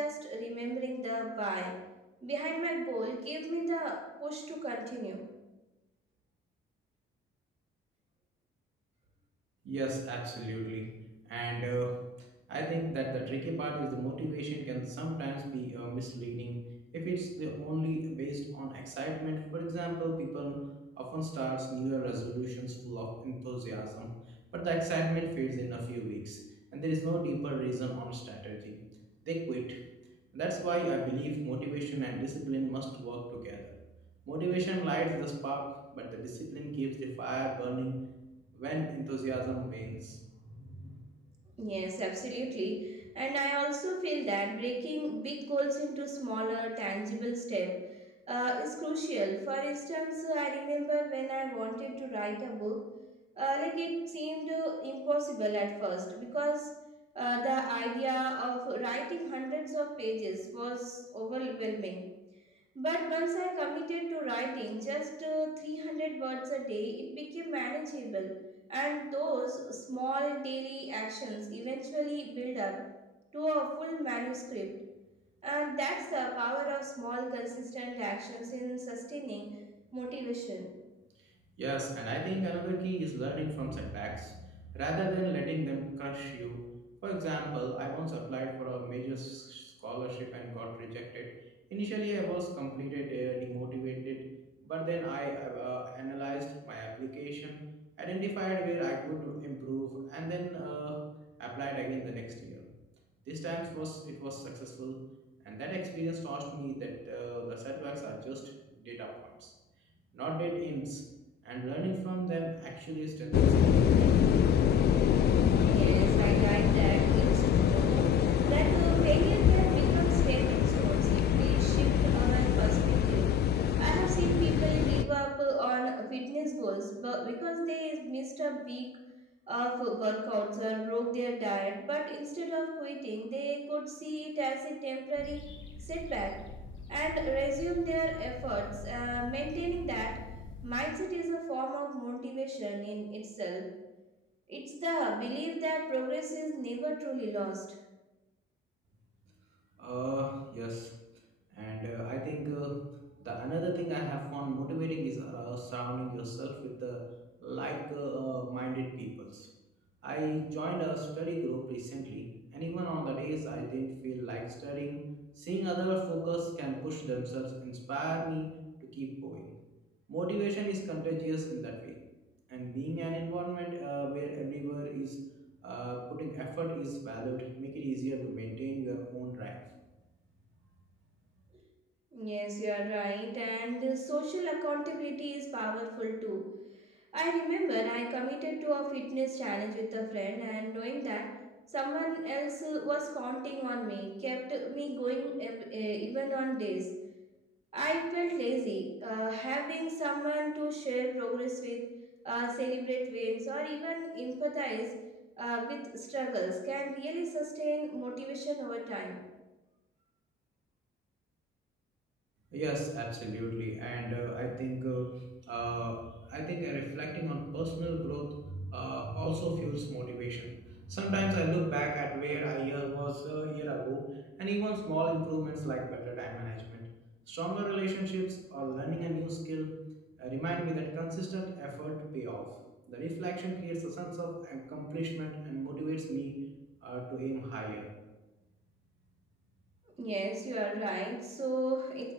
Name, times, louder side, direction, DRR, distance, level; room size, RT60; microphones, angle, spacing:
voice 1, 0.0-1.7 2.2-5.2 41.6-48.0 48.3-52.8 53.4-56.7 57.1-62.0 62.8-68.4 68.7-72.8 73.3-74.7 75.4-79.5 79.9-80.7 115.6-123.3 123.8-128.9 129.5-135.4 135.9-136.4 136.9-140.2 140.6-143.7 144.5-147.6 182.1-186.5 187.1-191.3 191.7-196.9 197.7-201.8 202.2-205.0 205.4-209.2 240.0-242.1, right 2 dB, 30° right, -1 dB, 2.0 m, -34 dB
voice 2, 9.6-10.9 11.3-11.9 12.5-16.5 16.9-20.6 21.0-24.1 24.5-26.4 26.7-28.8 29.2-29.8 30.3-33.7 34.3-38.0 38.5-40.2 40.4-41.0 81.6-86.6 87.0-91.3 91.7-94.2 94.6-97.6 98.0-101.0 101.4-102.6 103.3-105.0 105.4-108.4 108.8-109.5 110.1-111.0 111.4-114.1 149.8-150.9 151.5-152.8 153.2-157.0 157.4-159.5 160.0-162.2 162.5-165.0 165.4-168.5 168.9-169.5 170.1-172.0 172.5-175.2 175.6-179.6 212.5-226.8 227.3-229.7 230.2-232.4 232.9-236.4 236.8-237.9, right 2 dB, 70° right, 0 dB, 2.0 m, -36 dB
sound 1, 113.3-125.0, left 8 dB, 55° left, 0.4 m, -25 dB
sound 2, 135.2-140.8, left 4 dB, 75° left, 1.1 m, -44 dB
8.7 x 6.8 x 2.8 m, 1.1 s
cardioid pair, 90°, 20 cm